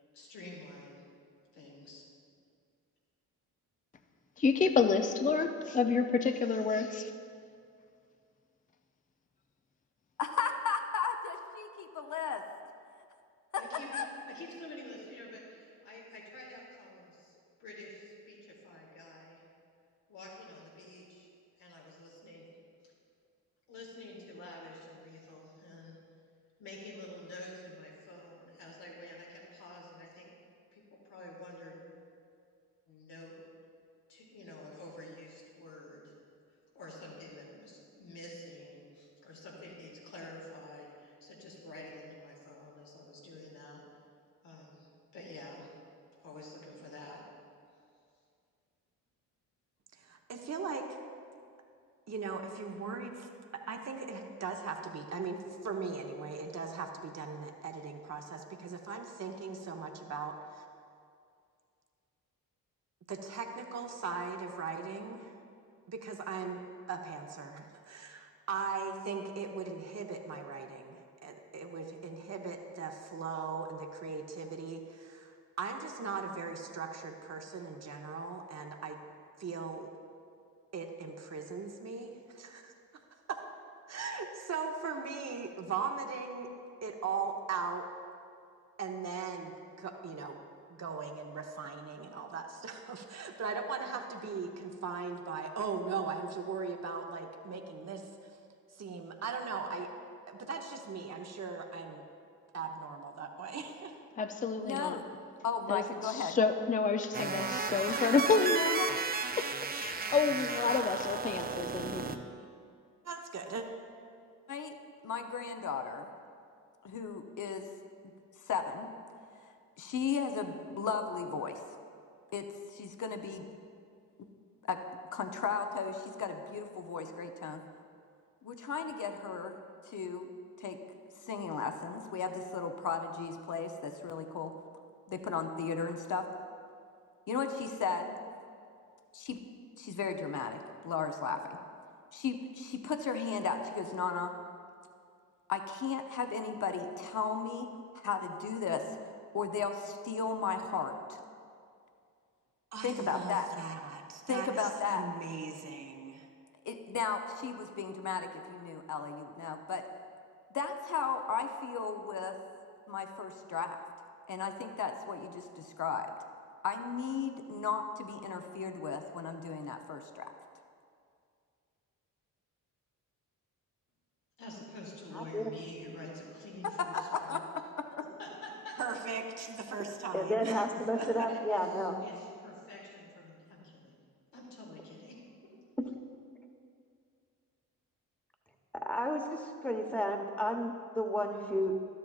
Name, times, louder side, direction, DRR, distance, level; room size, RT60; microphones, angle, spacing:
voice 1, 0.1-1.0 1.5-2.0 13.6-19.4 20.1-21.3 21.6-22.5 22.8-22.9 23.7-26.0 26.6-30.3 30.7-31.9 32.9-33.3 34.1-36.1 36.7-43.8 44.4-45.7 46.2-47.2 174.4-177.4 178.2-178.8 180.1-180.2 180.9-183.9 184.3-185.5, left 2 dB, 85° left, -3 dB, 1.9 m, -49 dB
voice 2, 4.4-7.1 104.2-105.0 105.7-108.9 109.4-109.5 109.7-112.2, left 5 dB, 20° left, 7 dB, 0.5 m, -29 dB
voice 3, 10.2-12.5 13.5-13.6 13.9-14.1 104.6-105.0 105.4-106.4 114.5-114.7 115.0-116.1 116.8-117.7 118.0-118.1 118.5-118.9 119.8-121.6 122.3-123.5 124.7-124.8 125.1-127.6 128.4-129.6 129.9-130.3 130.6-130.8 131.2-134.5 135.1-136.3 137.3-138.2 139.1-139.4 139.8-141.6 142.1-144.3 145.5-148.8 149.3-151.2 152.8-153.5 154.3-155.0 156.6-159.8 160.5-162.4 162.9-163.8 164.3-166.1 166.6-170.3 176.9-177.4 177.8-177.9, left 6 dB, 45° left, 7 dB, 0.8 m, -35 dB
voice 4, 50.0-51.0 52.1-60.7 63.1-65.3 65.9-66.6 66.9-79.0 79.4-79.9 80.7-82.7 83.1-83.4 83.9-86.5 86.8-87.9 88.8-90.4 90.7-98.1 98.7-99.9 100.3-102.0 102.5-103.9 113.0-113.7 152.7-156.3 178.8-180.6 180.9-181.3, right 5 dB, 40° right, 4 dB, 0.9 m, -39 dB
sound 1, 107.1-112.2, right 5 dB, 25° right, 0.6 m, -34 dB
voice 5, 175.1-175.5 180.1-181.9 188.7-191.7, equal, 5° left, 3 dB, 1.1 m, -32 dB
12.5 x 7.6 x 2.4 m, 2.3 s
hypercardioid pair, 45°, 41 cm